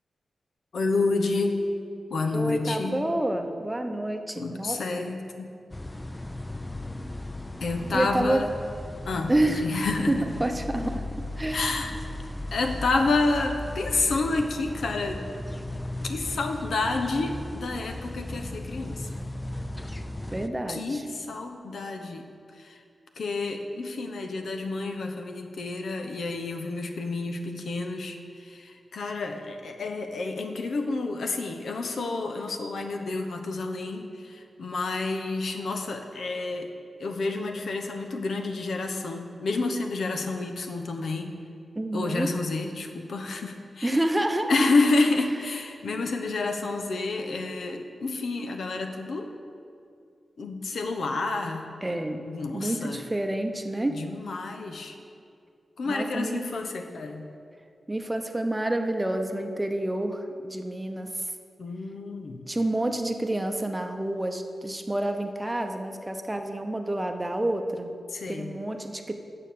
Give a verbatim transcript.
Oi, Lude. Boa Oi, tá noite. boa? Boa noite. Tudo Nossa, certo? Eu eu tava. tava. Ah, pode ir. Pode falar. Eu tava pensando aqui, cara, que saudade da época que é ser criança. Que Verdade. saudade. Porque, enfim, né? Dia das Mães, vai a família inteira, e aí eu vi meus priminhos pequenos. Cara, é, é- é incrível como, assim, eu não sou, eu não sou, ai meu Deus, Matusalém, mas, nossa, é, eu vejo uma diferença muito grande de geração, mesmo eu sendo geração Y também, ou geração Uhum. Z, desculpa. Mesmo eu sendo geração Z, é, enfim, a galera é tudo celular, É muito nossa, diferente, né? demais. Como era que Nossa, era a sua minha, infância, cara? minha infância foi maravilhosa no interior de Minas. Hum, Tinha um monte de criança na rua. A gente a gente morava em casa, mas que as casinhas uma do lado da outra. Aquele sei. monte de criança.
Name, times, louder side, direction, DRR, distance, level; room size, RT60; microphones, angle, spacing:
voice 1, 0.7-1.6 2.1-3.0 4.4-5.5 7.6-8.5 9.0-10.2 11.5-12.0 12.5-15.2 16.0-19.2 20.7-22.2 22.6-22.8 23.2-36.7 37.0-41.3 41.9-44.0 44.5-49.3 50.4-51.8 52.3-53.0 54.0-55.0 55.8-57.2 61.6-62.5 68.1-68.5, left 3 dB, 75° left, 5 dB, 0.9 m, -29 dB
voice 2, 2.3-5.0 7.9-8.5 9.3-9.7 10.1-11.0 11.4-11.7 20.3-21.1 41.7-42.3 43.8-44.7 51.8-52.2 52.5-54.0 55.8-56.4 57.9-61.3 62.5-67.9 68.3-69.1, right 1 dB, 15° right, 5 dB, 0.8 m, -28 dB
sound 1, 5.7-20.5, left 1 dB, 15° left, 0.5 m, -36 dB
8.9 x 7.5 x 6.7 m, 2.4 s
wide cardioid pair, 85°, 0 cm